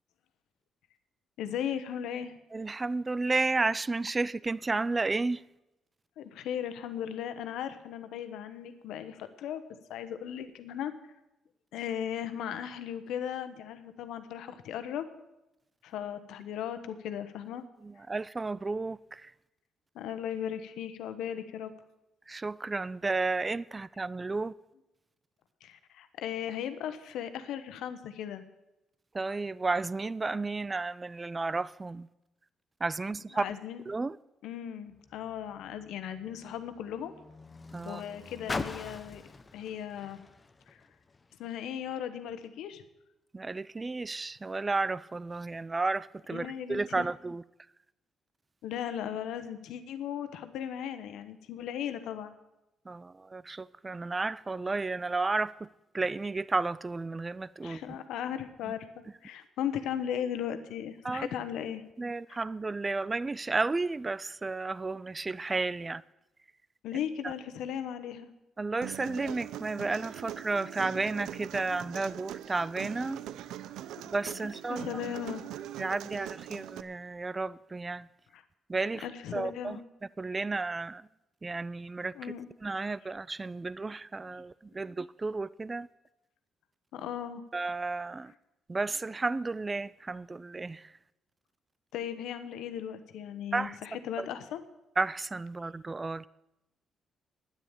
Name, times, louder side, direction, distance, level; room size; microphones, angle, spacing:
voice 1, 1.4-2.3 6.2-9.6 9.9-10.9 11.7-15.1 15.8-17.6 19.9-21.7 25.6-28.4 33.3-33.8 34.4-37.2 37.8-39.2 39.5-40.2 40.7-40.8 41.4-42.8 46.3-47.1 48.6-52.3 57.6-58.9 59.2-61.8 62.3-62.4 66.8-68.3 74.7-75.4 78.3-78.4 79.0-79.8 82.1-82.5 86.9-87.4 91.9-94.6, left 9 dB, 85° left, 1.1 m, -37 dB
voice 2, 2.5-5.4 17.8-19.3 22.3-24.5 29.1-32.1 32.8-33.5 33.9-34.2 37.7-38.0 43.3-47.4 52.9-55.7 55.9-58.0 58.7-58.8 61.0-61.3 62.0-66.0 67.2-67.3 68.6-73.2 74.1-74.8 75.8-78.1 78.7-79.8 80.2-81.1 81.4-82.3 82.6-85.9 87.5-88.3 88.7-90.9 93.5-93.8 94.2-94.3 95.0-96.3, right 3 dB, 25° right, 0.4 m, -32 dB
Car, 34.9-41.5 42.3-42.4, left 3 dB, 25° left, 0.8 m, -43 dB
Human voice, 68.8-76.8, right 11 dB, 85° right, 0.6 m, -42 dB
10.0 x 9.8 x 8.9 m
cardioid pair, 90°, 0 cm